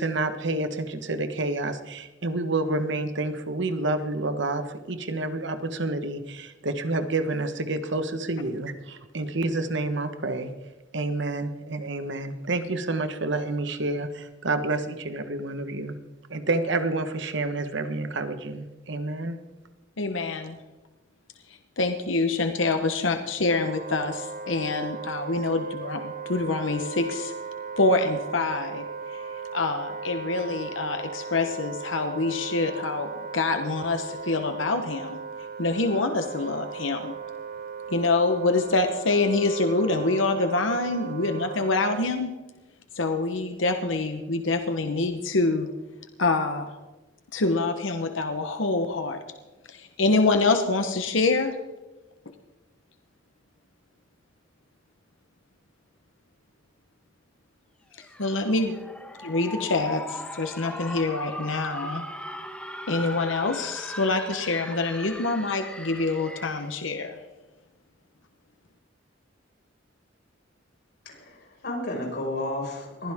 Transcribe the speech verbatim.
to not pay attention to the chaos, and we will remain thankful. We love you, Lord God, for each and every opportunity that you have given us to get closer to you. In Jesus' name I pray. Amen and amen. Thank you so much for letting me share. God bless each and every one of you. And thank everyone for sharing. It's very encouraging. Amen. Amen. Thank you, Chantel, for sharing with us. And uh, we know Deuteronomy six, four, and five. Uh, it really uh, expresses how we should, how God wants us to feel about Him. You know, He wants us to love Him. You know, what does that say? And He is the root, and we are the vine. We are nothing without Him. So we definitely, we definitely need to, uh, to love Him with our whole heart. Anyone else wants to share? Well, let me read the chats. There's nothing here right now. Anyone else would like to share? I'm going to mute my mic and give you a little time to share. I'm going to go off.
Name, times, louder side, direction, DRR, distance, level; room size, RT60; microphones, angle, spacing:
voice 1, 0.0-10.5 10.9-16.0 16.3-19.4, right 2 dB, 65° right, 9 dB, 1.4 m, -29 dB
voice 2, 20.0-20.6 21.5-27.3 27.8-29.2 29.5-35.2 35.6-37.1 37.9-42.3 42.9-45.7 46.2-46.7 47.3-49.2 49.7-51.5 58.2-58.7 59.2-62.0 62.9-67.2, left 3 dB, 85° left, 7 dB, 1.2 m, -26 dB
Wind instrument woodwind instrument, 23.5-42.1, right 5 dB, 45° right, 0.8 m, -37 dB
FX Sweep, 58.0-66.8, left 1 dB, 5° left, 1.4 m, -39 dB
voice 3, 71.1-73.1, left 1 dB, 60° left, -1 dB, 5.8 m, -32 dB
21.5 x 15.5 x 3.7 m, 1.1 s
head